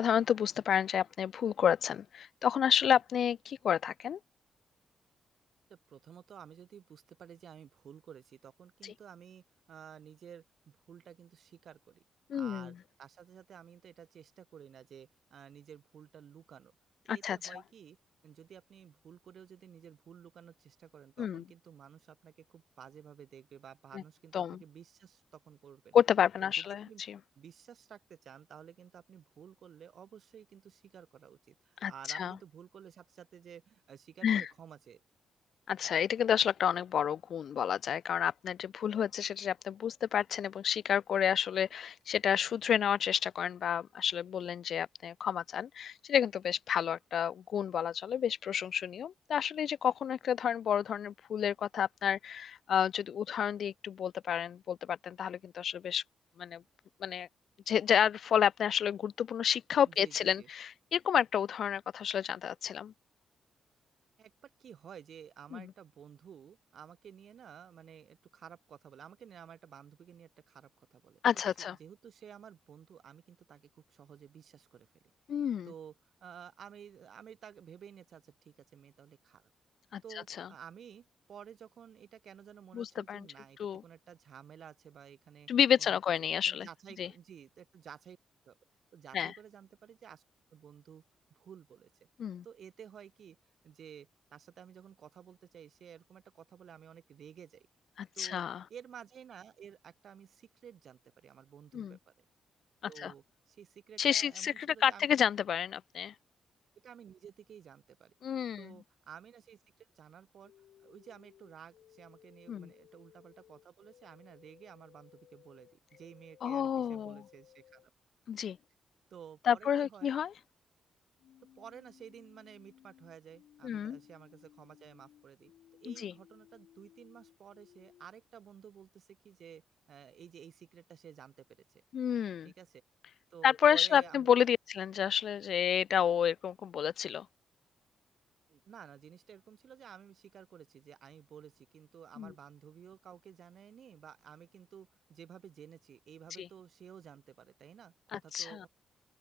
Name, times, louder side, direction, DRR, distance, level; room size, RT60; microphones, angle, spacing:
voice 1, 0.0-4.2 8.8-8.9 12.3-12.7 17.1-17.6 21.2-21.4 23.9-24.0 24.3-24.6 25.9-27.2 31.8-32.4 34.2-34.5 35.7-56.0 56.4-56.6 57.0-57.3 57.7-62.9 65.5-65.7 71.2-71.8 75.3-75.7 79.9-80.0 80.4-80.5 82.7-83.3 83.6-83.8 85.5-86.7 87.0-87.1 89.1-89.3 92.2-92.4 98.0-98.6 101.7-102.0 102.8-103.1 104.0-106.1 108.2-108.7 112.5-112.7 116.4-117.2 118.3-118.6 119.5-120.3 123.6-124.0 125.8-126.1 131.9-132.5 133.4-137.3 142.2-142.3 146.4-146.5 148.1-148.7, left 8 dB, 55° left, 0.4 m, -30 dB
voice 2, 5.7-12.0 12.3-16.7 17.1-18.0 18.2-26.0 26.4-27.0 27.4-35.0 59.9-60.5 64.2-71.2 71.6-74.9 75.6-75.9 76.2-79.4 80.0-85.5 85.8-88.2 88.5-88.6 88.9-90.2 90.5-91.0 91.3-91.9 92.4-93.4 93.6-97.7 98.1-98.4 98.7-102.1 102.9-105.1 106.8-108.1 108.6-110.5 110.8-117.8 119.1-120.1 121.6-125.5 125.8-129.6 129.9-131.8 132.4-132.8 133.3-134.3 138.5-148.7, right 8 dB, 55° right, 7.8 m, -53 dB
sound 1, 110.4-117.9 121.2-128.1, left 11 dB, 75° left, 2.9 m, -62 dB
open air
wide cardioid pair, 165°, 0 cm